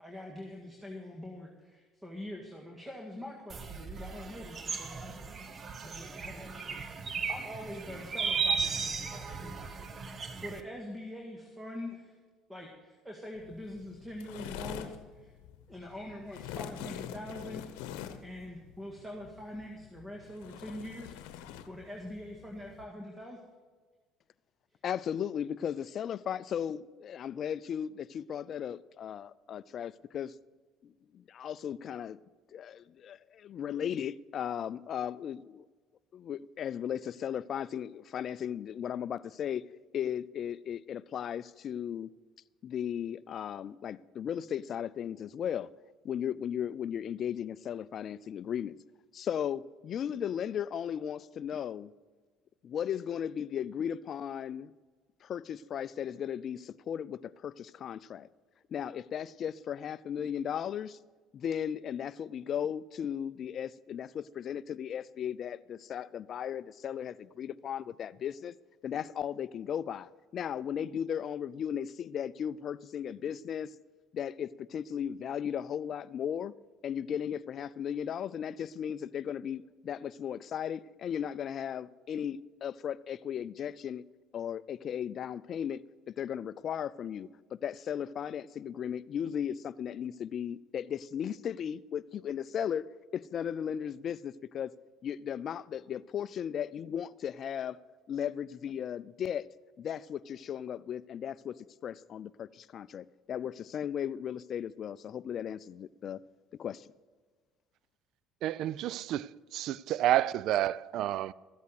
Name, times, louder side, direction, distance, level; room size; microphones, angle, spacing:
voice 1, 0.0-5.2 5.8-12.1 12.5-15.3 15.7-17.7 18.2-23.4, left 1 dB, 10° right, 1.9 m, -44 dB
sound 1, 3.5-10.6, right 5 dB, 35° right, 1.0 m, -36 dB
sound 2, 13.4-22.8, left 10 dB, 85° left, 0.9 m, -45 dB
voice 2, 24.8-30.3 30.8-32.2 32.5-35.7 36.1-39.6 39.9-42.1 42.6-45.7 46.0-48.8 49.1-51.9 52.6-54.7 55.2-58.3 58.7-61.0 61.3-68.5 68.8-73.7 74.1-76.5 76.8-84.0 84.3-85.8 86.2-92.9 93.1-94.7 95.0-97.8 98.1-99.4 99.8-101.6 101.8-106.2 106.6-106.9, left 9 dB, 50° left, 0.4 m, -36 dB
voice 3, 108.4-111.3, right 13 dB, 65° right, 0.3 m, -30 dB
14.0 x 8.3 x 6.5 m
supercardioid pair, 95°, 0 cm